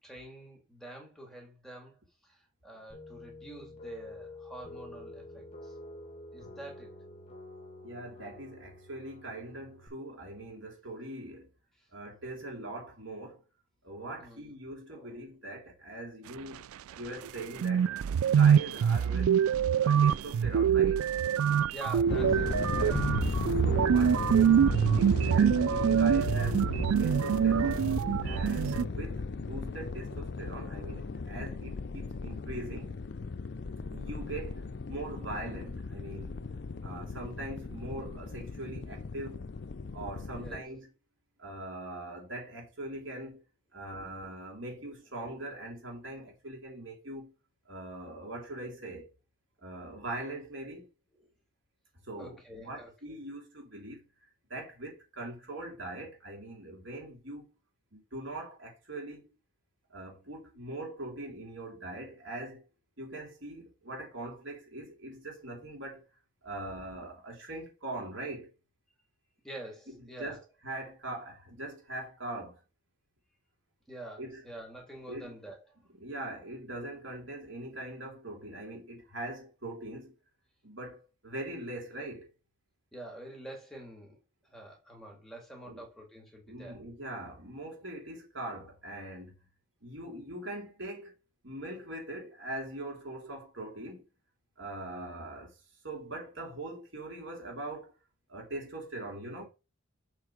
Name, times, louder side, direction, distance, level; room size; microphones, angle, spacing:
voice 1, 0.0-5.7 6.3-6.9 11.8-11.9 14.2-14.5 14.9-15.2 16.9-17.2 21.5-23.1 40.4-40.6 43.9-44.0 49.6-49.8 51.1-51.3 52.1-53.2 69.4-70.4 73.9-75.6 82.9-84.2 84.4-86.8, right 1 dB, ahead, 3.2 m, -47 dB
sound 1, 2.9-9.9, left 2 dB, 30° left, 1.5 m, -48 dB
voice 2, 7.8-11.5 11.9-13.4 13.8-16.7 17.0-19.3 19.8-21.1 23.6-26.6 27.0-27.8 28.2-32.9 33.9-36.5 36.8-39.4 39.9-40.9 41.4-43.4 43.7-47.3 47.6-49.1 49.6-50.9 52.1-54.0 54.5-57.5 57.9-59.3 59.9-62.6 63.0-66.0 66.4-68.5 70.2-72.6 74.2-74.4 75.1-75.4 76.0-80.1 80.6-82.3 85.7-85.9 86.5-89.4 89.8-91.2 91.4-94.0 94.6-95.5 95.8-97.9 98.3-99.5, right 1 dB, 60° right, 3.4 m, -42 dB
sound 2, 17.3-17.4 17.6-28.8, right 8 dB, 85° right, 0.3 m, -25 dB
sound 3, 22.1-40.6, left 4 dB, 50° left, 0.5 m, -36 dB
7.5 x 4.6 x 4.9 m
head